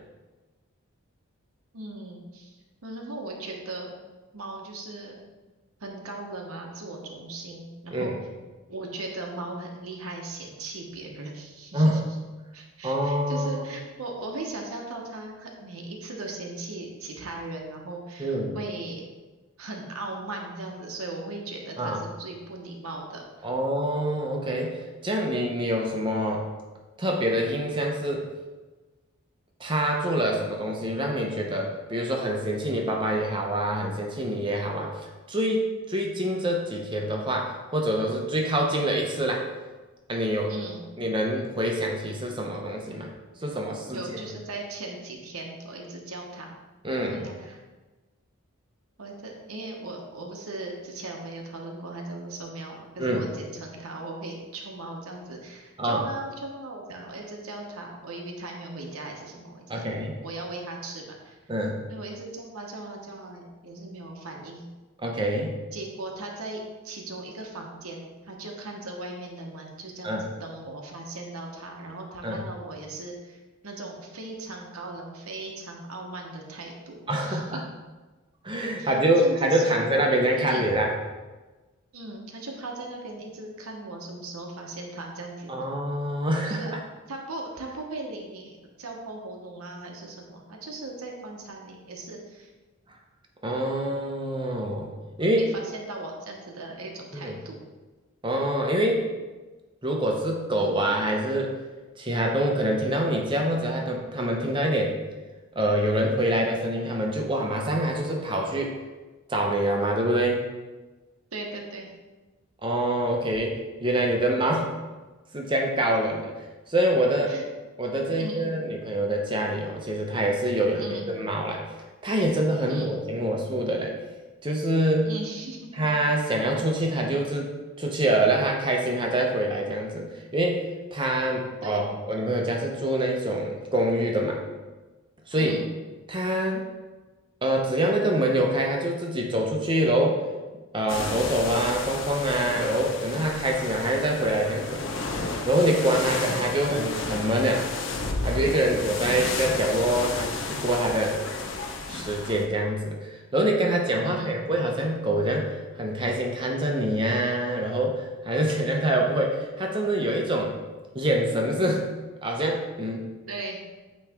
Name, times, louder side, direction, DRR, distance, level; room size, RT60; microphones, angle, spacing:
voice 1, 1.7-2.6 2.8-4.0 4.3-5.2 5.8-8.1 8.7-12.0 12.5-19.1 19.6-23.5 40.5-40.8 43.9-46.5 47.1-47.6 49.0-59.8 60.2-61.4 61.9-64.6 65.7-77.4 78.8-79.8 80.4-80.7 81.9-85.5 86.4-86.8 87.1-92.5 95.4-97.6 111.3-111.8 117.3-117.5 118.1-118.6 120.8-121.0 122.7-123.0 125.0-125.7 131.6-131.8 135.3-135.6 146.1-146.7 149.0-149.4 154.0-154.4 163.3-163.6, right 2 dB, 80° right, 1 dB, 1.0 m, -38 dB
voice 2, 12.8-13.6 18.2-18.6 21.8-22.0 23.4-26.5 27.0-28.3 29.6-34.9 35.3-39.4 40.1-40.5 41.0-43.1 43.4-44.2 46.8-47.3 53.0-53.3 55.8-56.1 59.7-60.1 61.5-61.8 65.0-65.6 70.0-70.2 72.2-72.4 77.1-77.6 78.4-80.9 85.5-86.6 93.4-94.8 95.2-95.5 97.1-97.4 98.2-99.1 99.8-101.5 102.0-105.0 105.6-108.7 109.3-110.4 112.6-113.5 113.8-114.7 115.3-116.3 116.7-117.4 117.8-121.6 122.0-124.0 124.4-125.1 125.7-127.5 127.8-130.6 130.9-134.4 135.3-135.6 136.1-136.7 137.4-140.2 140.7-144.8 145.5-147.7 148.2-151.2 151.9-160.5 160.9-161.9 162.2-163.0, right 1 dB, 20° right, 1 dB, 0.7 m, -25 dB
sound 1, 140.9-152.5, left 3 dB, 60° left, 0.6 m, -32 dB
8.7 x 3.1 x 3.6 m, 1.2 s
head